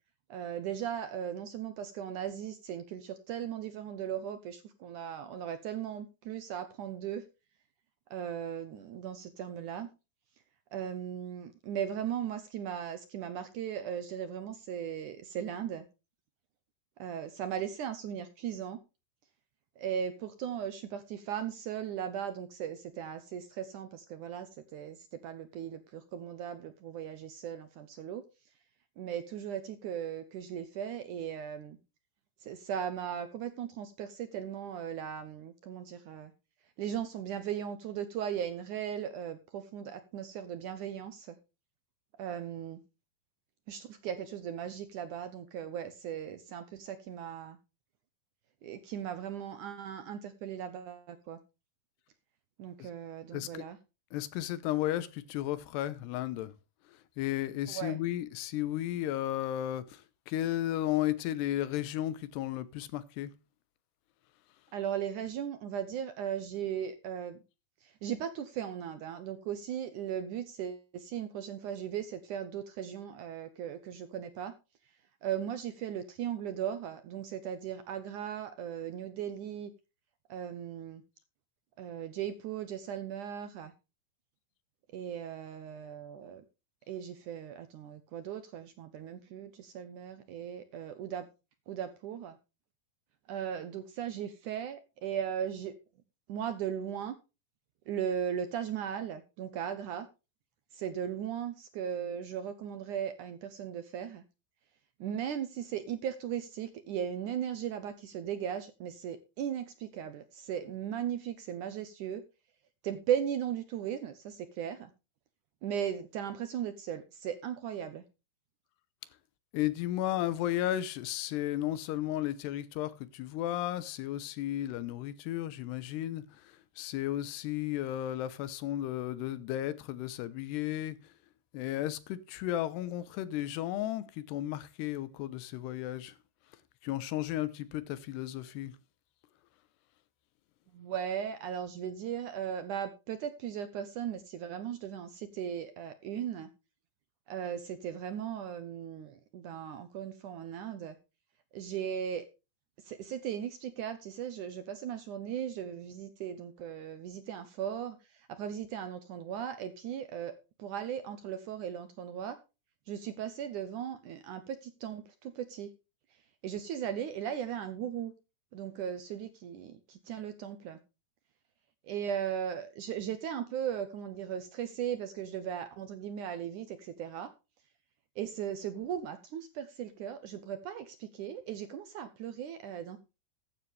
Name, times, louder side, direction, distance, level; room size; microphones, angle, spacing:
voice 1, 0.3-7.3 8.1-9.9 10.7-15.8 17.0-18.8 19.8-28.2 29.0-31.8 32.4-36.3 36.8-41.4 42.2-42.8 43.7-47.6 48.6-51.4 52.6-53.8 57.7-58.0 64.7-67.4 67.8-74.5 75.2-79.7 80.3-81.0 81.8-83.7 84.9-86.4 86.9-91.3 91.7-92.4 93.3-95.7 96.3-97.2 97.9-100.1 100.7-104.2 105.0-112.2 112.8-114.9 115.6-118.0 140.7-146.5 147.3-151.0 151.5-152.2 152.8-160.3 160.6-162.4 162.9-165.7 166.4-168.1 168.5-170.8 171.8-177.3 178.2-183.0, right 9 dB, 75° right, 1.9 m, -37 dB
voice 2, 53.3-53.6 54.1-56.5 57.2-63.3 119.5-131.1 131.5-136.1 136.8-138.7, left 13 dB, 90° left, 3.1 m, -34 dB
15.0 x 9.8 x 3.4 m
omnidirectional pair, 4.6 m